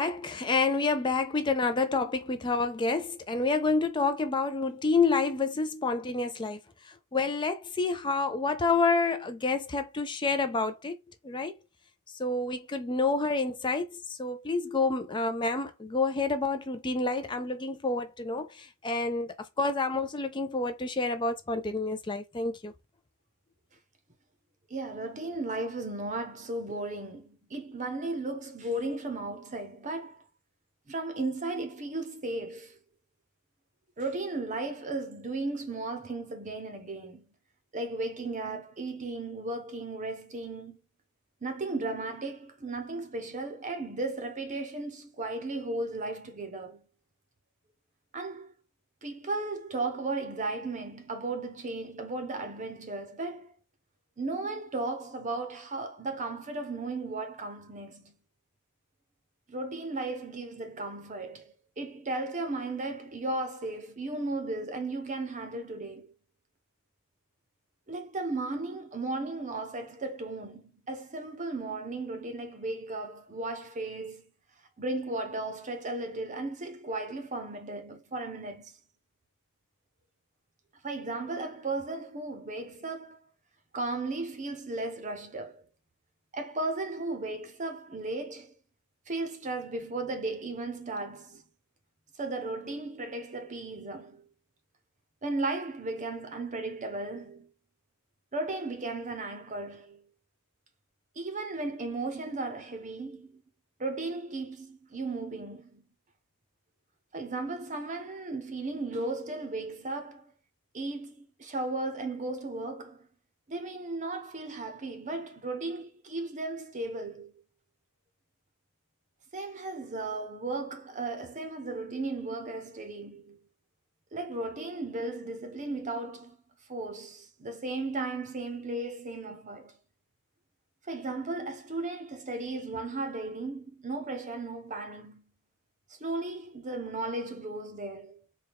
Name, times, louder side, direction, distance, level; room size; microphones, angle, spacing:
voice 1, 0.0-11.0 11.2-11.5 12.2-22.7, left 3 dB, 20° left, 0.4 m, -28 dB
voice 2, 24.7-30.2 30.9-32.8 34.0-37.3 37.7-40.8 41.4-46.9 48.1-48.5 49.0-53.5 54.2-58.2 59.5-66.1 67.9-74.3 74.8-78.7 80.8-83.3 83.7-85.6 86.3-88.5 89.1-91.4 92.2-94.2 95.2-97.5 98.3-100.0 101.2-103.4 103.8-105.8 107.1-110.3 110.7-113.1 113.5-117.3 119.3-123.4 124.1-126.4 126.7-129.8 130.8-135.2 135.9-138.2, right 2 dB, 35° right, 0.7 m, -35 dB
4.4 x 2.3 x 3.4 m
head